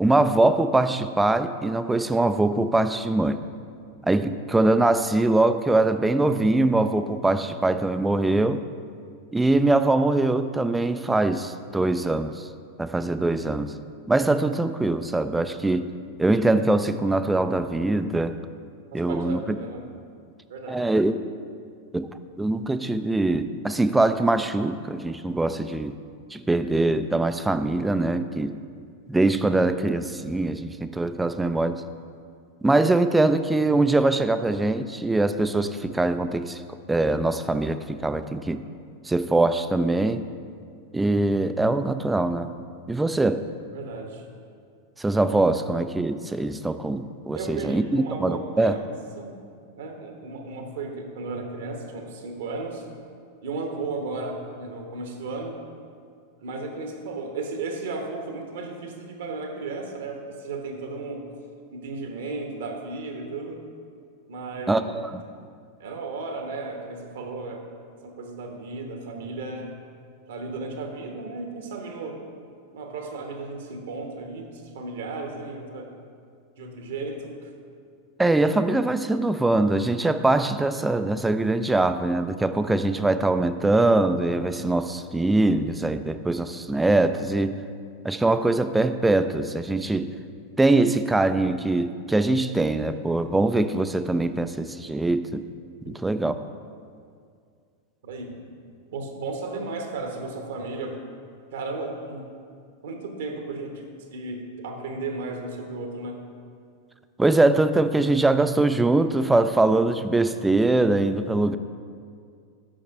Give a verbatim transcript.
uma avó por parte de pai e não conheci um avô por parte de mãe. Aí, quando eu nasci, logo que eu era bem novinho, meu avô por parte de pai também morreu. E minha avó morreu também faz dois anos. Vai fazer dois anos. Mas tá tudo tranquilo, sabe? Eu acho que eu entendo que é o ciclo natural da vida. Eu nunca, é, eu, eu- eu nunca tive. Assim, claro que machuca, a gente não gosta de, de perder, ainda mais família, né? Que desde quando era criancinha, a gente tem todas aquelas memórias. Mas eu entendo que um dia vai chegar pra gente e as pessoas que ficarem vão ter que se. É, a nossa família que ficar vai ter que ser forte também. E é o natural, né? E você? Verdade. Seus avós, como é que eles estão com Eu vocês ainda? perdi Moram uma, perto? assim, né? Uma, uma foi que quando eu era criança, tinha uns cinco anos, e um avô agora, é, no começo do ano, mas é que nem você falou, esse, esse avô foi muito mais difícil do que quando eu era criança, né? Porque você já tem todo um entendimento da vida e tudo, mas Ah, era a hora, né? Que nem você falou, é, essa coisa da vida, a família tá ali durante a vida, né? Quem sabe no, numa próxima vida a gente se encontra ali, com esses familiares, aí entra de outro jeito. é, e a família vai se renovando. A gente é parte dessa, dessa grande árvore, né? Daqui a pouco a gente vai estar aumentando, e aí vai ser nossos filhos, aí depois nossos netos, e acho que é uma coisa perpétua. Se a gente tem esse carinho que, que a gente tem, né? Pô, vamos ver que você também pensa desse jeito. Muito legal. Aí, bom, bom saber mais, cara, sobre a sua família. Caramba, quanto tempo pra gente se aprender mais um sobre o outro, né? Pois é, tanto tempo que a gente já gastou junto, fa- falando de besteira, indo pelo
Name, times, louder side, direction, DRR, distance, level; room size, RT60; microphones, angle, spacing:
voice 1, 0.0-3.4 4.0-8.6 9.3-12.5 12.8-13.7 14.1-15.9 16.2-18.4 18.9-19.4 20.7-21.2 21.9-22.1 22.4-26.0 26.3-28.5 29.1-31.8 32.6-36.6 36.9-38.6 39.1-40.2 40.9-42.5 42.9-43.4 45.0-48.7 64.7-65.2 78.2-87.6 88.0-90.1 90.6-95.4 96.0-96.3 107.2-111.6, right 2 dB, 5° right, 10 dB, 0.3 m, -22 dB
voice 2, 18.9-19.9 20.5-20.9 43.7-44.2 47.3-48.8 49.1-49.4 49.8-52.9 53.4-55.6 56.4-61.3 61.7-63.6 64.3-64.8 65.8-67.7 68.0-69.8 70.3-72.2 72.7-75.9 76.6-77.6 98.0-98.4 98.9-101.0 101.5-102.3 102.8-103.8 104.1-106.3, right 3 dB, 60° right, 3 dB, 1.0 m, -34 dB
6.2 x 5.7 x 6.2 m, 2.2 s
figure-of-eight pair, 90°, 0 cm